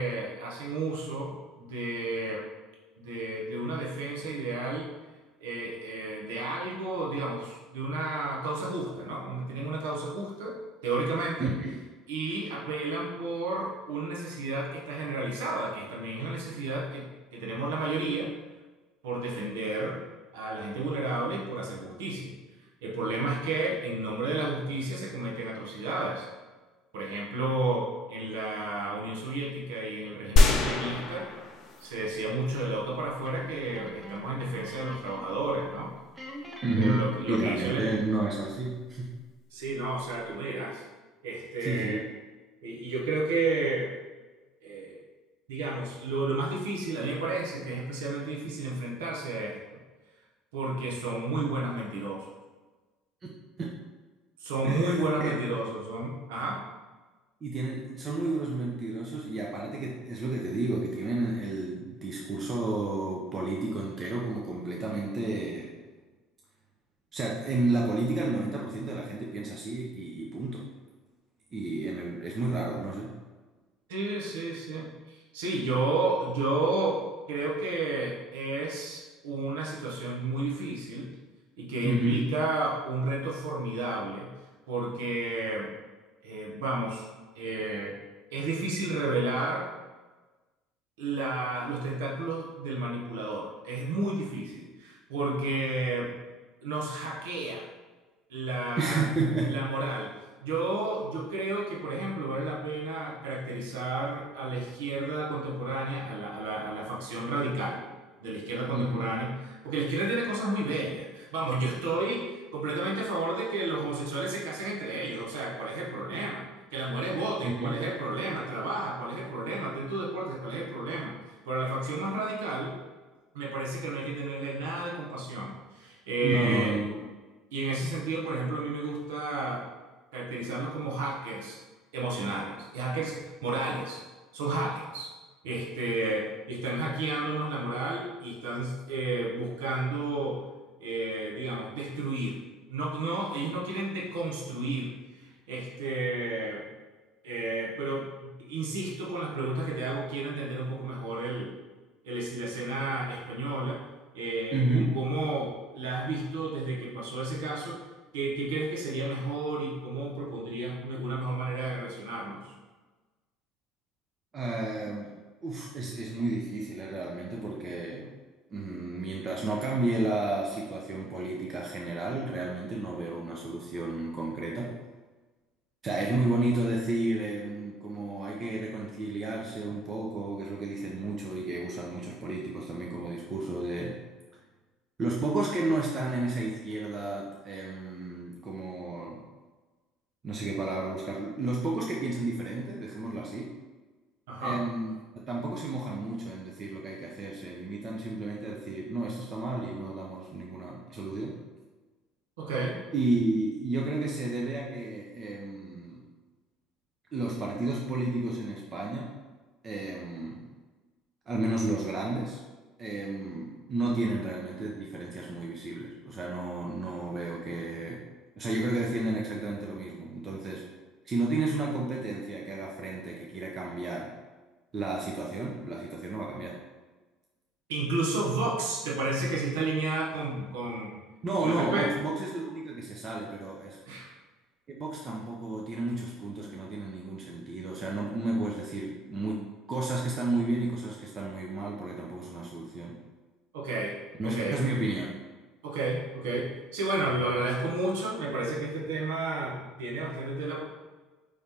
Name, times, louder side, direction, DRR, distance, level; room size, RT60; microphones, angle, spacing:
voice 1, 0.0-2.4 3.0-4.9 5.4-10.6 10.8-11.5 12.1-17.1 17.3-18.3 19.0-20.0 20.3-22.3 22.8-26.3 26.9-31.3 31.8-35.9 36.8-37.9 39.5-40.8 41.2-42.0 42.6-43.9 44.6-45.0 45.5-49.8 50.5-52.3 54.4-56.6 73.9-81.1 81.6-84.3 84.7-85.7 86.2-87.1 87.3-88.0 88.3-89.7 91.0-96.1 96.6-97.7 98.3-99.1 99.5-100.2 100.4-107.9 108.2-122.8 123.3-126.8 127.5-129.7 130.1-131.6 131.9-134.0 134.3-135.1 135.4-140.4 140.8-142.4 142.7-146.6 147.2-151.5 152.0-153.8 154.1-157.8 158.1-162.5 194.3-194.6 202.4-202.8 227.7-230.9 231.4-231.9 233.9-234.1 243.5-243.9 244.2-244.6 245.6-250.6, right 2 dB, 85° right, -2 dB, 0.8 m, -32 dB
voice 2, 11.4-11.8 36.6-39.1 41.6-42.0 53.6-53.7 54.6-55.3 57.4-65.7 67.1-70.7 71.5-73.1 81.8-82.2 98.8-99.6 108.7-109.1 117.4-117.7 126.2-127.1 154.5-155.0 164.3-165.1 165.4-168.1 168.5-174.7 175.8-184.0 185.0-189.2 190.2-193.5 194.4-201.4 202.9-206.0 207.1-209.1 209.6-210.4 211.3-212.4 212.8-218.0 218.4-220.6 221.0-224.1 224.7-226.6 231.2-233.8 234.7-243.0 244.2-245.1, right 2 dB, 40° right, -2 dB, 0.7 m, -32 dB
sound 1, 30.4-32.1 32.6-32.7, left 3 dB, 55° left, 0.6 m, -24 dB
sound 2, 33.2-35.4 35.7-35.8 36.1-37.8, right 1 dB, 20° right, 1.1 m, -44 dB
4.8 x 3.3 x 2.8 m, 1.2 s
hypercardioid pair, 75°, 0 cm